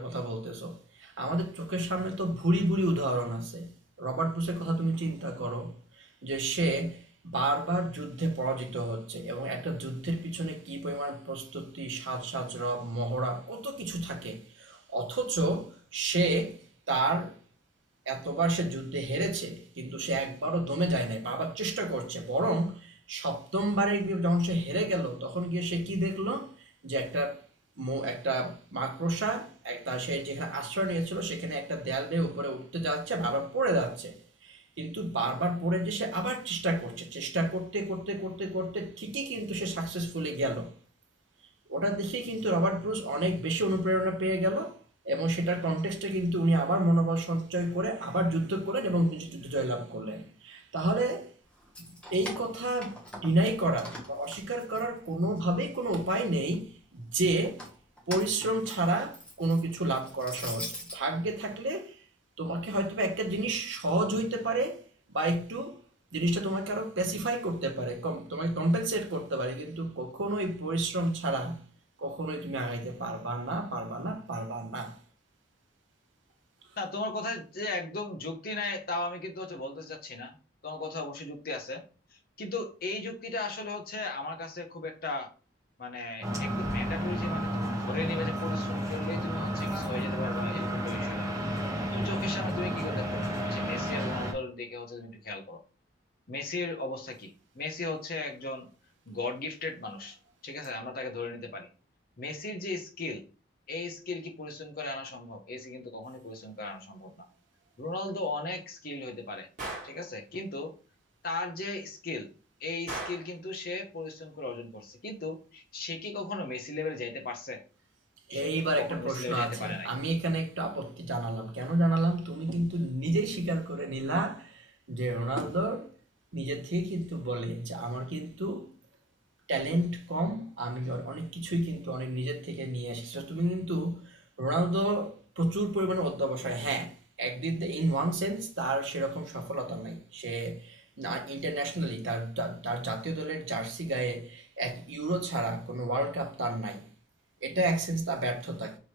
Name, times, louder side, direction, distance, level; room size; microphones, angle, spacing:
voice 1, 0.0-17.4 18.1-26.5 26.8-27.4 27.8-40.7 41.7-44.8 45.0-51.3 51.8-57.6 58.1-62.0 62.4-64.8 65.1-65.8 66.1-71.6 72.0-75.0 118.3-125.9 126.3-128.7 129.5-146.9 147.4-148.8, right 1 dB, 80° right, 0.9 m, -30 dB
Keys jangling, 51.6-53.5 53.8-55.4 55.8-56.6 57.3-61.0, equal, 5° left, 0.9 m, -43 dB
voice 2, 76.8-80.4 80.6-81.8 82.1-85.3 85.8-91.4 91.9-95.6 96.3-98.7 99.1-100.2 100.4-101.7 102.2-103.2 103.7-107.3 107.8-109.5 109.8-110.7 111.2-112.3 112.6-117.6 118.3-119.9, left 3 dB, 50° left, 0.8 m, -37 dB
sound 1, 86.2-94.3, equal, 20° right, 1.0 m, -32 dB
Gunshot gunfire, 109.6-110.0 112.9-113.3, right 2 dB, 45° right, 1.5 m, -37 dB
4.6 x 3.0 x 3.2 m
head